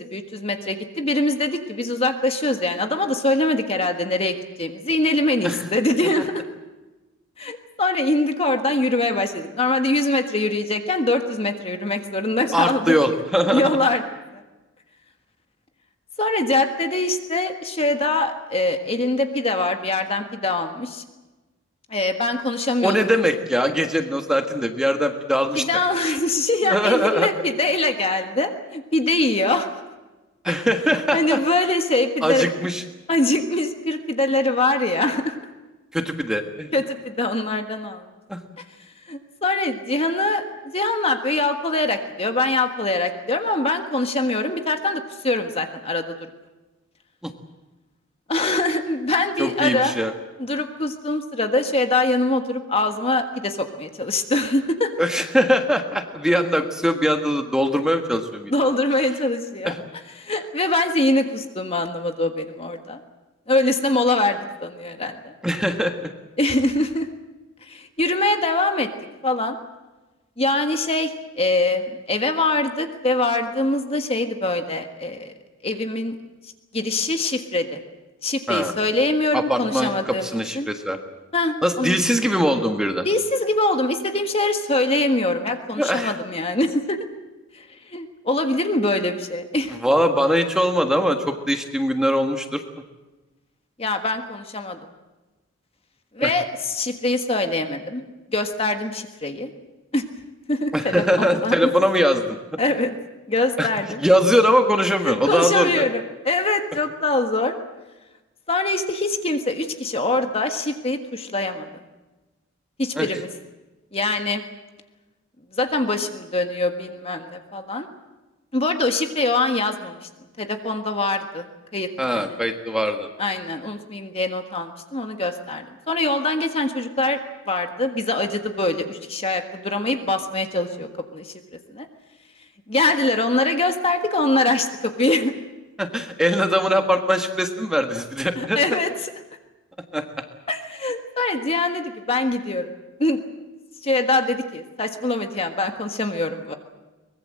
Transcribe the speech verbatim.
üç yüz metre gitti. Birimiz dedik ki biz uzaklaşıyoruz yani. Adama da söylemedik herhalde nereye gideceğimizi. İnelim en iyisi dedi diye. Sonra indik oradan yürümeye başladık. Normalde yüz metre yürüyecekken dört yüz metre yürümek zorunda kaldık. Arttı yol. Yollar. Sonra caddede işte Şeyda e, elinde pide var. Bir yerden pide almış. E, ben konuşamıyorum. O ne demek ya? Gecenin o saatinde bir yerden pide almış. Pide almış. Ya elinde pideyle geldi. Pide yiyor. Hani böyle şey pide. Acıkmış. Acıkmış bir pideleri var ya. Kötü pide. Kötü pide onlardan aldım. Sonra Cihan'ı, Cihan ne yapıyor? Yalpalayarak gidiyor. Ben yalpalayarak gidiyorum ama ben konuşamıyorum. Bir taraftan da kusuyorum zaten arada durup. Ben bir Çok ara ya. durup kustuğum sırada Şeyda yanıma oturup ağzıma pide sokmaya çalıştı. Bir yandan kusuyor, bir yandan da doldurmaya mı çalışıyor? Doldurmaya çalışıyor. Ve bence yine kustuğumu anlamadı o benim orada. Öylesine mola verdik sanıyor herhalde. Yürümeye devam ettik falan. Yani şey e, eve vardık ve vardığımızda şeydi böyle e, evimin girişi şifreli. Şifreyi ha. söyleyemiyorum, Apartman konuşamadığım kapısının için. Şifresi var. Ha, Nasıl onu... dilsiz gibi mi oldun birden? Dilsiz gibi oldum. İstediğim şeyleri söyleyemiyorum ya, konuşamadım yani. Olabilir mi böyle bir şey? Valla bana hiç olmadı ama çok da içtiğim günler olmuştur. Ya ben konuşamadım. Ve şifreyi söyleyemedim. Gösterdim şifreyi. Telefona mı yazdın? Evet, gösterdim. Yazıyor ama konuşamıyorum. O daha zor. Evet, çok daha zor. Sonra işte hiç kimse, üç kişi orada şifreyi tuşlayamadı. Hiçbirimiz. Evet. Yani zaten başım dönüyor bilmem ne falan. Bu arada o şifreyi o an yazmamıştım. Telefonda vardı. Kayıtlı. Ha, kayıtlı vardı. Aynen, unutmayayım diye not almıştım, onu gösterdim. Sonra yoldan geçen çocuklar vardı. Bize acıdı böyle, üç kişi ayakta duramayıp basmaya çalışıyor kapının şifresine. Geldiler, onlara gösterdik, onlar açtı kapıyı. Elin adamına apartman şifresini mi verdiniz bir de? Evet. Sonra Cihan dedi ki ben gidiyorum. Şeyda dedi ki saçmalama Cihan, ben konuşamıyorum bu.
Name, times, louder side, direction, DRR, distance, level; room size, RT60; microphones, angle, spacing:
voice 1, 0.0-6.4 7.4-13.0 13.5-14.0 14.3-14.4 16.2-21.0 21.9-23.0 25.5-29.7 30.4-30.5 31.1-32.5 33.1-35.4 36.7-38.0 39.1-40.4 40.7-46.1 48.3-49.9 50.4-54.9 58.5-59.7 60.2-63.0 63.5-65.3 66.4-67.1 67.7-68.9 69.2-69.6 70.4-71.1 71.4-75.3 75.6-76.1 76.7-77.8 78.2-80.7 81.3-82.0 83.0-87.0 87.5-89.8 93.8-94.8 96.1-98.0 98.3-99.5 99.9-100.0 100.5-101.6 102.6-102.9 103.3-104.0 105.1-107.5 108.5-111.8 112.8-113.3 113.9-114.4 115.5-117.9 118.5-120.1 120.4-121.5 121.7-122.4 123.2-127.2 127.5-131.3 131.7-131.9 132.7-135.3 138.3-139.1 140.5-142.7 143.0-143.2 143.8-146.5, left 2 dB, 30° left, 6 dB, 1.5 m, -23 dB
voice 2, 12.5-13.7 22.8-25.6 26.6-27.3 30.4-31.4 32.2-32.8 35.9-36.7 38.3-38.4 47.2-47.3 49.4-50.1 55.0-58.5 59.6-59.7 65.4-66.1 78.5-78.7 79.3-81.0 81.6-83.1 85.8-86.2 89.8-92.6 96.2-96.3 100.7-102.4 103.6-103.7 104.0-105.9 112.9-113.1 122.0-123.1 135.8-138.6 139.9-140.0, equal, 5° right, 5 dB, 1.5 m, -21 dB
23.5 x 21.0 x 7.7 m, 1.1 s
head